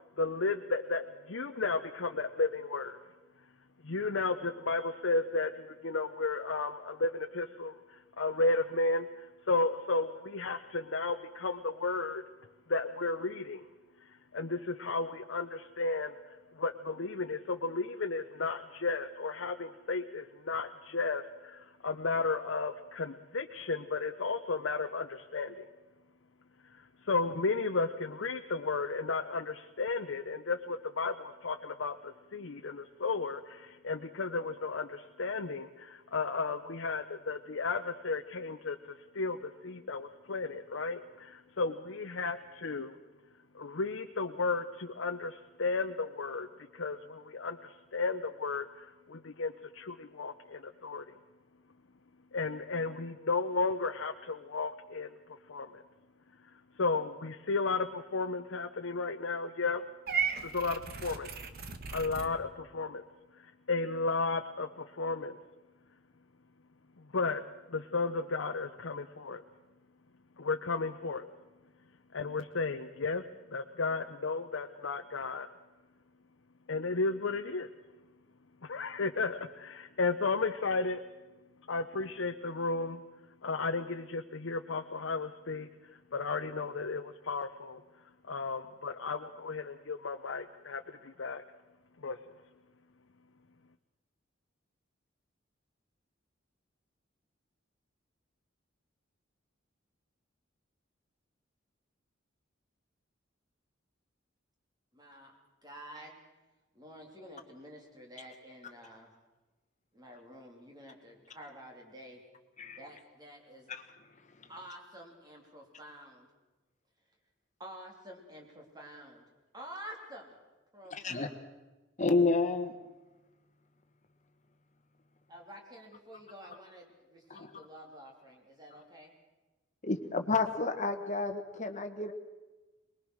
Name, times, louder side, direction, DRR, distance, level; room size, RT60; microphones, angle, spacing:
voice 1, 0.2-3.0 3.8-12.2 12.7-13.7 14.3-25.7 27.0-38.8 39.1-43.0 43.5-46.5 46.7-51.0 52.3-55.1 55.5-55.8 56.8-59.8 60.4-61.3 61.9-63.0 63.7-65.4 67.0-67.4 67.7-69.4 70.4-71.3 72.1-73.2 73.5-75.5 76.7-77.7 78.6-81.0 81.7-83.0 83.4-87.8 88.2-91.4 92.0-92.2, left 3 dB, 80° left, 6 dB, 0.8 m, -33 dB
Purr / Meow, 60.1-62.3, right 6 dB, 50° right, 1.3 m, -35 dB
voice 2, 104.9-106.2 106.7-109.1 109.9-112.2 112.7-113.7 114.5-116.3 117.6-119.2 119.5-120.4 120.7-121.4 125.3-129.1, equal, 20° right, 1 dB, 3.3 m, -50 dB
voice 3, 120.9-121.3 122.0-122.7 127.3-127.5 129.8-132.1, left 3 dB, 40° left, 7 dB, 1.5 m, -30 dB
23.0 x 21.0 x 6.4 m, 1.2 s
head